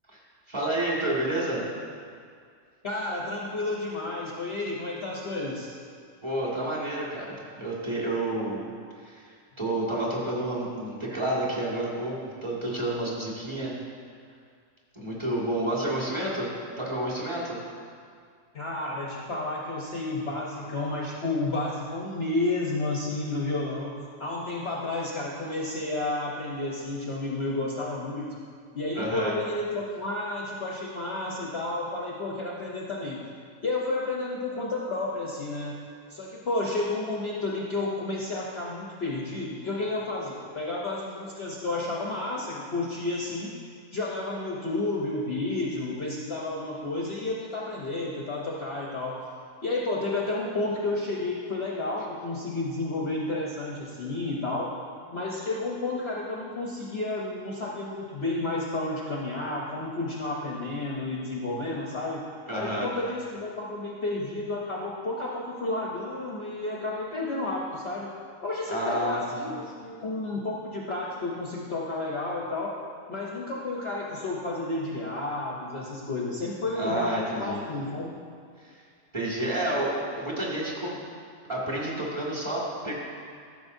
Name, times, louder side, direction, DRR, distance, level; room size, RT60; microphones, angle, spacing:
voice 1, 0.1-1.6 6.2-8.7 9.0-9.3 9.6-13.7 14.9-16.5 16.8-17.6 29.0-29.4 62.5-62.9 68.7-69.2 76.8-77.6 78.6-78.8 79.1-81.0 81.5-82.9, right 1 dB, 20° right, -6 dB, 1.8 m, -30 dB
voice 2, 2.8-5.7 18.5-23.9 24.2-28.3 28.7-33.2 33.6-35.8 36.1-43.5 43.9-49.2 49.6-54.7 55.1-62.2 62.5-68.1 68.4-72.7 73.1-78.1, left 2 dB, 50° left, -4 dB, 1.0 m, -31 dB
14.0 x 6.8 x 2.7 m, 2.2 s
omnidirectional pair, 1.7 m